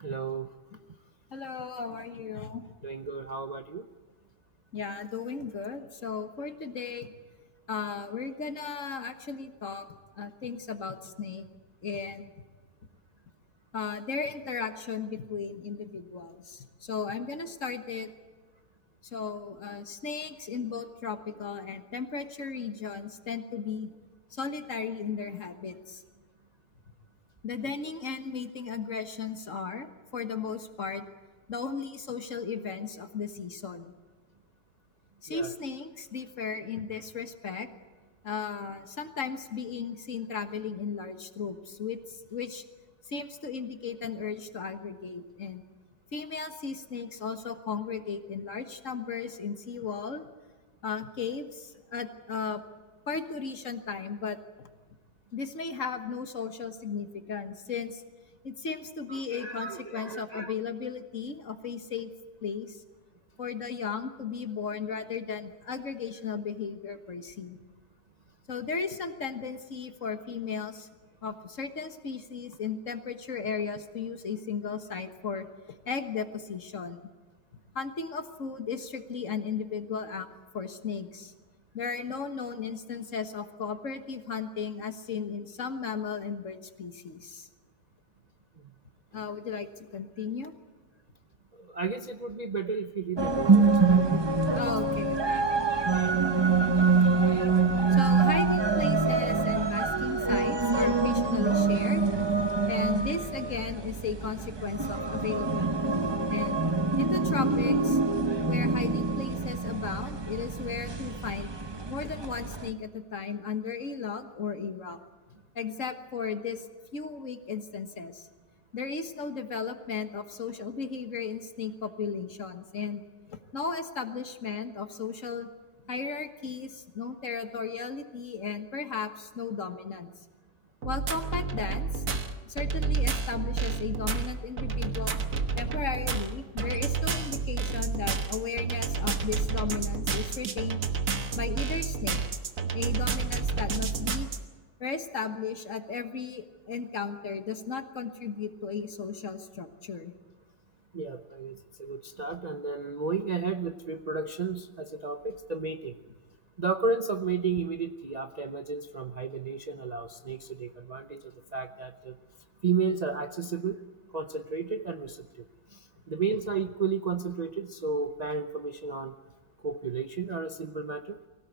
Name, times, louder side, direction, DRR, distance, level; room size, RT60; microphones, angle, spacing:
voice 1, 0.0-0.5 2.8-3.9 35.3-35.5 59.1-60.5 88.6-88.7 91.5-94.4 150.9-156.0 156.6-162.1 162.6-163.8 164.1-165.3 165.7-169.1 169.6-171.2, right 5 dB, 40° right, 7 dB, 0.6 m, -33 dB
voice 2, 1.3-2.8 4.7-7.1 7.7-9.9 10.2-11.5 11.8-12.3 13.7-18.1 19.1-23.9 24.3-26.0 27.4-31.0 31.5-33.9 35.2-37.7 38.2-42.6 43.1-45.6 46.1-50.2 50.8-52.6 53.1-54.7 55.3-58.0 58.4-62.1 62.4-62.8 63.4-67.6 68.5-70.9 71.2-75.5 75.8-77.0 77.7-80.3 80.5-81.3 81.7-87.5 89.1-90.5 94.5-95.5 97.9-102.1 102.7-106.6 107.0-108.0 108.5-111.5 111.9-115.0 115.5-116.6 116.9-118.3 118.7-123.0 123.3-125.5 125.9-130.1 130.8-132.0 132.4-135.2 135.6-140.8 141.3-142.2 142.7-144.3 144.8-150.1, left 5 dB, 50° left, 7 dB, 1.6 m, -35 dB
sound 1, 93.2-112.7, right 4 dB, 20° right, 0.9 m, -26 dB
sound 2, 130.8-144.4, right 4 dB, 60° right, 1.9 m, -30 dB
24.5 x 17.0 x 8.1 m, 1.3 s
omnidirectional pair, 1.9 m